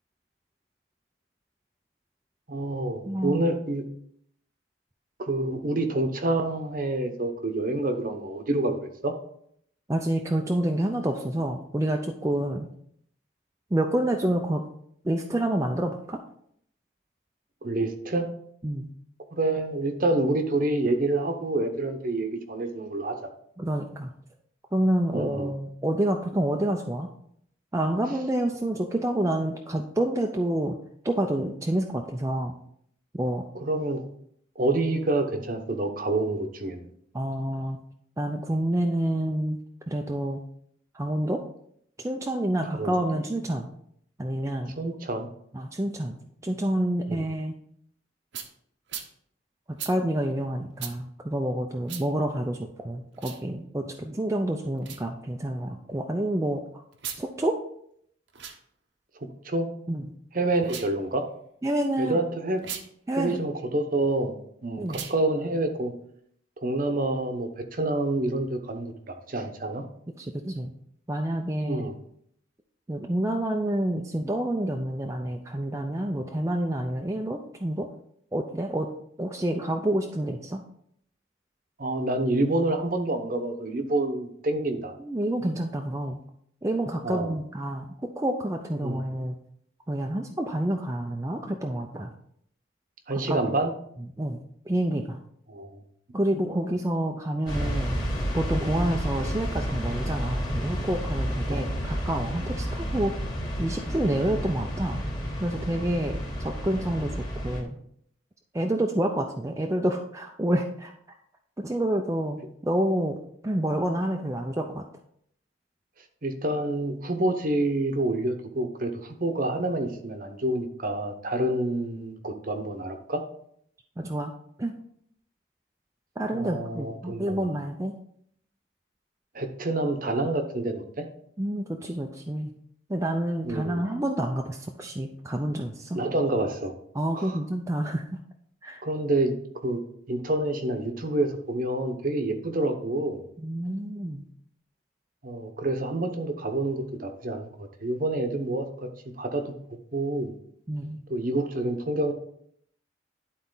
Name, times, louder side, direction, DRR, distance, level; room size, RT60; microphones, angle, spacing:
voice 1, 2.5-3.9 5.2-9.1 17.6-18.3 19.3-23.2 25.1-25.5 33.5-34.0 34.6-36.9 42.7-43.2 44.8-45.3 47.1-47.2 59.2-59.7 60.3-61.3 62.0-62.7 63.2-64.3 64.6-65.9 66.6-69.9 71.6-72.0 81.8-84.9 87.0-87.4 88.8-89.0 93.1-93.7 95.5-95.8 101.5-101.7 116.2-123.2 126.3-127.5 129.3-131.0 133.4-133.8 135.9-136.7 137.1-137.4 138.8-139.3 139.6-139.8 140.1-143.2 145.2-148.9 149.2-149.5 149.9-150.3 151.1-152.1, right 2 dB, 45° right, 6 dB, 0.9 m, -28 dB
voice 2, 3.1-3.4 9.9-12.7 13.7-14.6 15.0-16.2 18.6-18.9 23.6-24.1 24.7-27.1 27.7-30.8 31.0-32.5 33.1-33.4 37.1-37.8 38.2-39.6 39.9-40.4 40.9-41.4 42.0-43.7 44.2-44.7 45.5-46.2 46.4-47.5 49.7-56.8 57.2-57.6 59.9-60.0 61.6-62.2 63.1-63.4 64.8-65.1 70.2-70.7 71.1-71.8 72.9-77.9 78.3-78.9 79.2-80.6 85.0-86.2 86.6-89.4 89.9-92.1 93.1-93.4 94.2-94.4 94.7-95.2 96.1-97.9 98.3-103.1 103.6-105.0 105.4-107.8 108.5-110.9 111.6-114.8 124.0-124.3 124.6-124.7 126.2-127.9 131.4-132.5 132.9-136.0 136.9-138.0 138.6-138.8 143.4-144.2 150.7-151.0, right 1 dB, 15° right, 2 dB, 0.4 m, -28 dB
sound 1, 48.3-48.5 48.9-49.1 49.8-49.9 50.8-51.0 51.9-52.1 53.1-53.4 54.8-55.0 56.9-57.2 58.3-58.6 60.6-61.0 62.6-62.9 64.9-65.2, right 8 dB, 70° right, 0.9 m, -37 dB
sound 2, 97.5-107.6, equal, 25° left, 1.8 m, -31 dB
11.0 x 4.1 x 3.9 m, 0.68 s
head